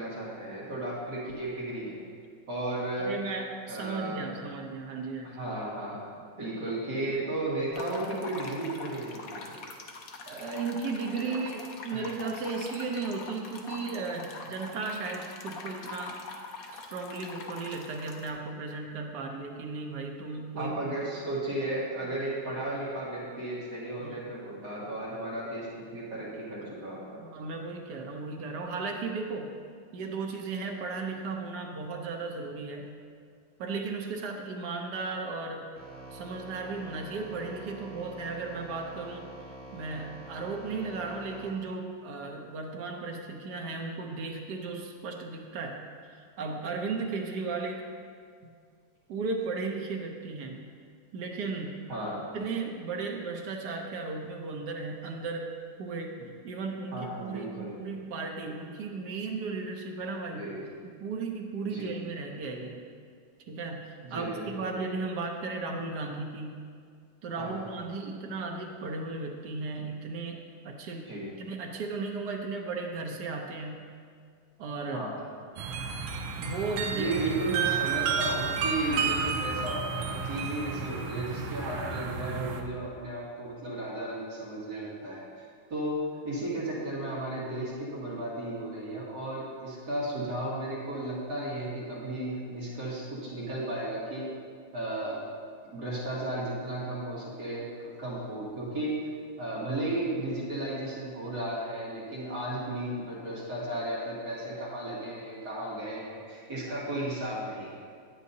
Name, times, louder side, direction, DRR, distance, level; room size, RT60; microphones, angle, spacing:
voice 1, 0.0-2.0 2.5-3.2 3.7-4.2 5.2-9.6 11.9-12.1 20.6-27.2 51.9-52.2 56.2-56.3 56.9-57.7 60.4-60.6 61.6-61.9 64.0-64.8 67.4-67.7 71.1-71.3 74.9-75.1 76.9-85.5 85.7-94.3 94.7-95.3 95.7-99.1 99.4-107.7, right 1 dB, 50° right, -7 dB, 2.3 m, -34 dB
voice 2, 3.0-5.4 10.3-16.2 16.7-20.9 24.0-24.2 27.2-29.6 29.9-32.9 33.6-35.7 36.1-39.3 39.7-47.8 48.4-48.5 49.1-50.6 51.1-51.8 52.3-55.5 55.8-56.2 56.4-60.5 61.0-62.8 63.4-66.7 67.2-71.1 71.4-73.9 74.6-75.0 76.4-77.1 77.4-77.7, right 4 dB, 65° right, 2 dB, 1.1 m, -35 dB
sound 1, 7.7-18.3, left 3 dB, 70° left, 0.8 m, -43 dB
sound 2, 35.8-41.5, right 1 dB, 5° left, 0.7 m, -46 dB
sound 3, 75.6-82.6, right 6 dB, 85° right, 1.5 m, -31 dB
9.3 x 9.2 x 2.7 m, 2.1 s
omnidirectional pair, 2.3 m